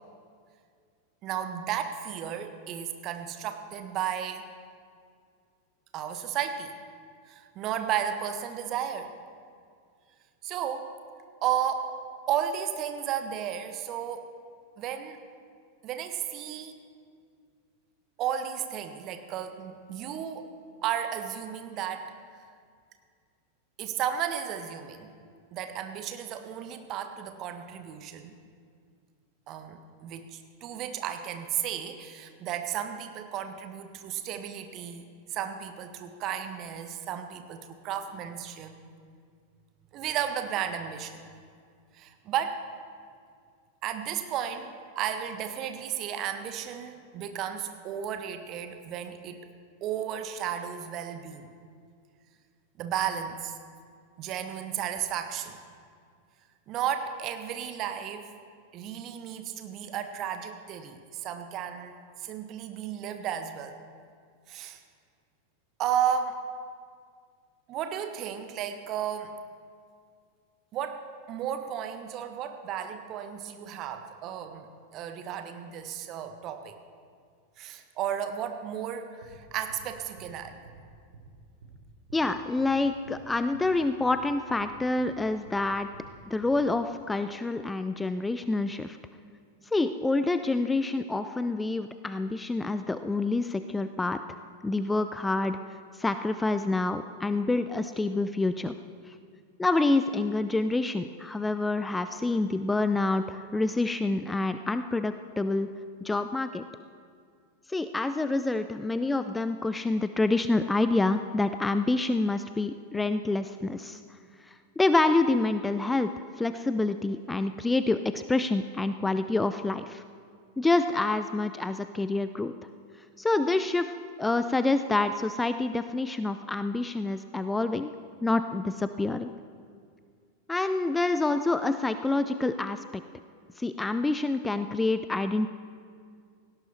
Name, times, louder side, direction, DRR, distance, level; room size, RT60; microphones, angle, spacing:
voice 1, 1.2-4.5 5.9-6.7 7.3-9.1 10.4-10.9 11.4-11.9 12.3-14.3 14.8-15.2 15.8-16.8 18.2-20.5 20.8-22.1 23.8-25.1 25.5-28.4 29.5-37.6 37.8-38.7 39.9-41.2 41.9-42.6 43.8-49.5 49.8-51.5 52.8-53.6 54.2-55.6 56.7-58.3 58.7-63.7 64.5-64.8 65.8-66.4 67.7-69.4 70.7-71.0 71.3-76.7 77.6-80.6, right 9 dB, 35° right, 8 dB, 1.4 m, -33 dB
sound 1, 79.2-79.4 79.7-79.9 80.2-80.3 80.7-80.8 81.1-81.3 81.6-81.8 82.1-82.3 82.6-82.7 83.0-83.2 83.5-83.7 84.0-84.2 84.5-84.7 85.0-85.1 85.5-85.6 85.9-86.1 86.4-86.6, right 4 dB, 70° right, 2.6 m, -50 dB
voice 2, 82.1-85.9 86.3-89.0 89.7-98.8 99.1-99.2 99.6-105.7 106.0-106.6 107.7-114.0 114.4-120.0 120.6-122.5 123.2-127.9 128.2-129.3 130.5-133.0 133.6-135.5, left 2 dB, 10° left, 10 dB, 0.5 m, -27 dB
18.0 x 17.0 x 4.3 m, 2.2 s
figure-of-eight pair, 90°, 0 cm